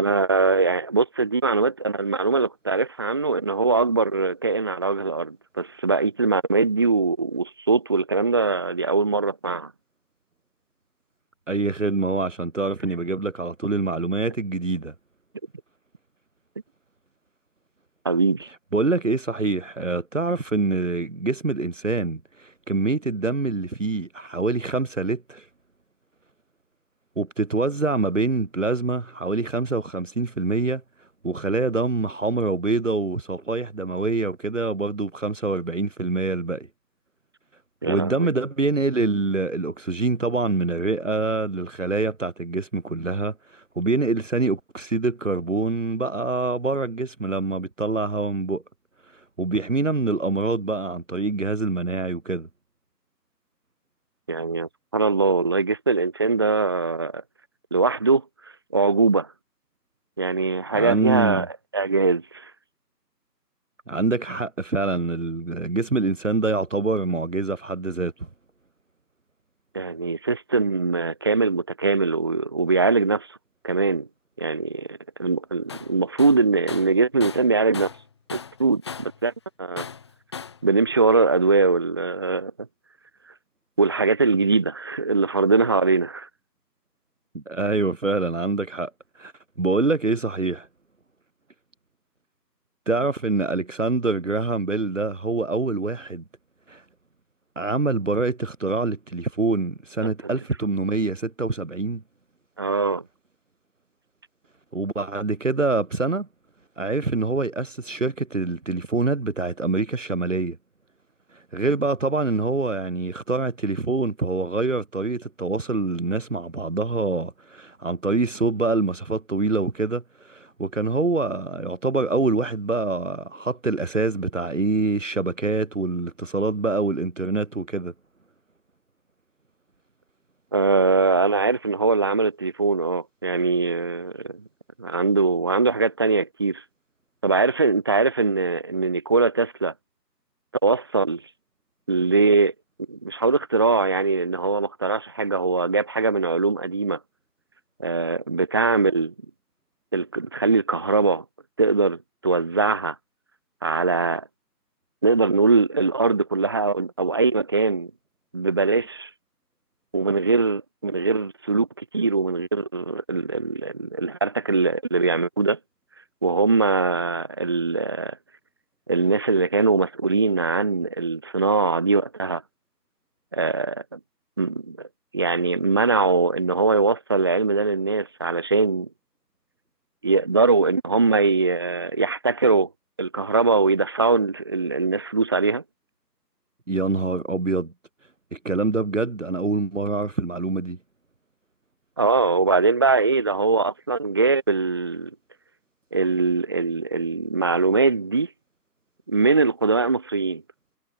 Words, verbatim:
انا يعني بص، دي معلومات، انا المعلومه اللي كنت عارفها عنه ان هو اكبر كائن على وجه الارض، بس بقيه المعلومات دي و- والصوت والكلام ده دي اول مره اسمعها. اي خدمة، هو عشان تعرف اني بجيب لك على طول المعلومات الجديدة. حبيبي. بقول لك ايه صحيح، آه، تعرف ان جسم الانسان كمية الدم اللي فيه حوالي خمسة لتر، وبتتوزع ما بين بلازما حوالي خمسة وخمسين في المية، وخلايا دم حمراء وبيضة وصفائح دموية وكده برضه بخمسة واربعين في المية الباقي. يا والدم لهوي. ده بينقل ال- الأكسجين طبعا من الرئة للخلايا بتاعت الجسم كلها، وبينقل ثاني أكسيد الكربون بقى بره الجسم لما بيطلع هواء من بقه، وبيحمينا من الأمراض بقى عن طريق الجهاز المناعي وكده. يعني سبحان الله، والله جسم الانسان ده لوحده اعجوبه، يعني حاجه عن فيها اعجاز. عندك حق فعلا، ال- جسم الإنسان ده يعتبر معجزة في حد ذاته. يعني سيستم كامل متكامل و- وبيعالج نفسه كمان. يعني الم- المفروض ان ان جسم الانسان بيعالج نفسه، المفروض، بس احنا بنمشي ورا الادويه وال- والحاجات الجديده اللي فرضينها علينا. أيوة فعلا عندك حق. بقولك ايه صحيح، تعرف ان ألكسندر جراهام بيل ده هو أول واحد عمل براءة اختراع للتليفون سنة ألف وتمنمية ستة وسبعين، اه. وبعد كده بسنة عرف ان هو يأسس شركة التليفونات بتاعت أمريكا الشمالية. غير بقى طبعا ان هو يعني اخترع التليفون، فهو غير طريقة التواصل الناس مع بعضها عن طريق الصوت بقى لمسافات طويلة وكده. وكان هو يعتبر أول واحد بقى حط الأساس بتاع ايه الشبكات والاتصالات بقى والإنترنت وكده. آه، انا عارف ان هو اللي عمل التليفون، اه يعني آه، عنده وعنده حاجات تانية كتير. طب عارف، انت عارف ان ان نيكولا تسلا توصل ل مش هقول اختراع، يعني ان هو ما اخترعش حاجة، هو جاب حاجة من علوم قديمة، آه، بتعمل الك- بتخلي الكهرباء تقدر توزعها على، نقدر نقول الارض كلها او او اي مكان ببلاش، ومن غير من غير سلوك كتير، ومن غير ال- ال- ال- الهرتك اللي اللي بيعملوه ده. وهم ال- الناس اللي كانوا مسؤولين عن الصناعة دي وقتها، آه، م- يعني منعوا ان هو يوصل العلم ده للناس علشان يقدروا ان هم ي- يحتكروا الكهرباء ويدفعوا ال- ال- الناس فلوس عليها. يا نهار أبيض، الكلام ده بجد أنا أول مرة أعرف المعلومة دي. اه، وبعدين بقى ايه ده، هو اصلا جاب ال ال ال المعلومات دي من القدماء المصريين.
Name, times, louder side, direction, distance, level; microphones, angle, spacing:
voice 1, 0.0-9.7 18.0-18.5 37.8-38.3 54.3-57.2 57.7-58.2 58.7-59.3 60.2-61.5 61.7-62.5 69.7-73.4 73.6-74.1 74.4-77.9 78.3-79.3 79.6-79.9 80.6-82.5 83.8-86.3 102.6-103.0 130.5-134.4 134.8-136.6 137.2-139.7 140.6-141.2 141.9-142.5 142.9-147.0 147.8-149.1 149.9-151.2 151.6-152.9 153.6-154.3 155.0-157.9 158.3-159.1 159.9-165.6 166.2-168.2 168.9-172.4 173.3-174.0 174.4-174.9 175.1-178.9 180.0-182.7 183.0-185.6 192.0-195.1 195.9-198.3 199.1-200.4, right 4 dB, 15° right, 2.7 m, -22 dB
voice 2, 11.5-14.9 18.7-25.4 27.2-30.8 31.2-36.7 37.8-48.6 49.4-52.5 60.7-61.5 63.9-68.3 87.3-88.9 89.2-89.3 89.6-90.7 92.9-96.2 96.7-96.8 97.6-102.0 104.7-106.3 106.8-110.6 111.3-127.9 186.7-187.7 188.3-190.8, right 3 dB, 45° right, 3.0 m, -25 dB
Tools, 75.7-75.9 76.2-78.0 78.3-79.2 79.8-80.6, left 6 dB, 15° left, 5.3 m, -37 dB
figure-of-eight pair, 175°, 50 cm